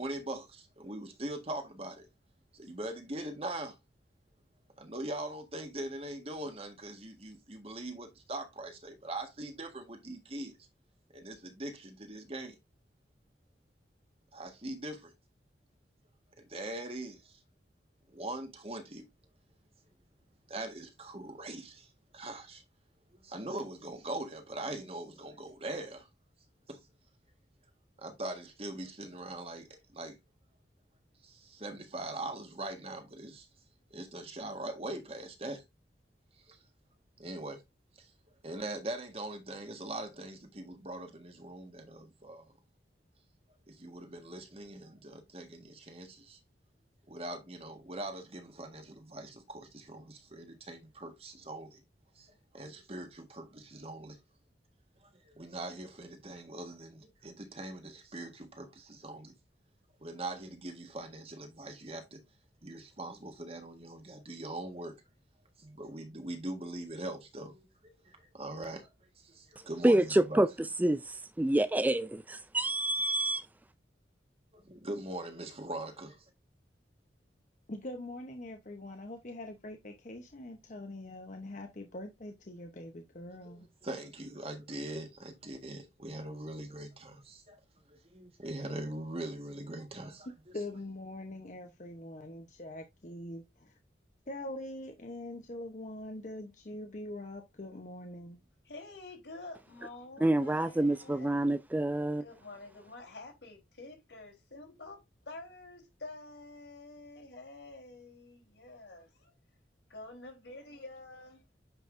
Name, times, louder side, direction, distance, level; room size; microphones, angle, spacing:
voice 1, 0.0-2.1 2.5-3.8 4.8-10.6 11.1-12.6 14.3-15.1 16.4-17.4 18.1-19.0 20.5-21.9 22.1-22.6 23.2-26.1 26.7-26.8 28.0-30.2 31.2-33.5 33.9-35.6 36.5-36.6 37.2-37.6 38.0-38.1 38.4-42.4 43.7-46.4 47.1-51.8 52.2-54.2 55.2-59.3 60.0-62.2 62.6-64.9 65.6-68.9 69.2-70.5 74.5-76.2 83.5-87.6 87.9-90.3, right 1 dB, 35° right, 1.6 m, -42 dB
voice 2, 69.8-73.4 100.2-102.2, right 1 dB, 10° right, 0.3 m, -28 dB
voice 3, 77.7-83.7 90.5-93.7 94.3-98.4, left 1 dB, 45° left, 0.9 m, -43 dB
voice 4, 98.6-101.3 102.2-109.0 109.9-111.4, left 2 dB, 85° left, 4.0 m, -48 dB
8.9 x 5.8 x 2.6 m
head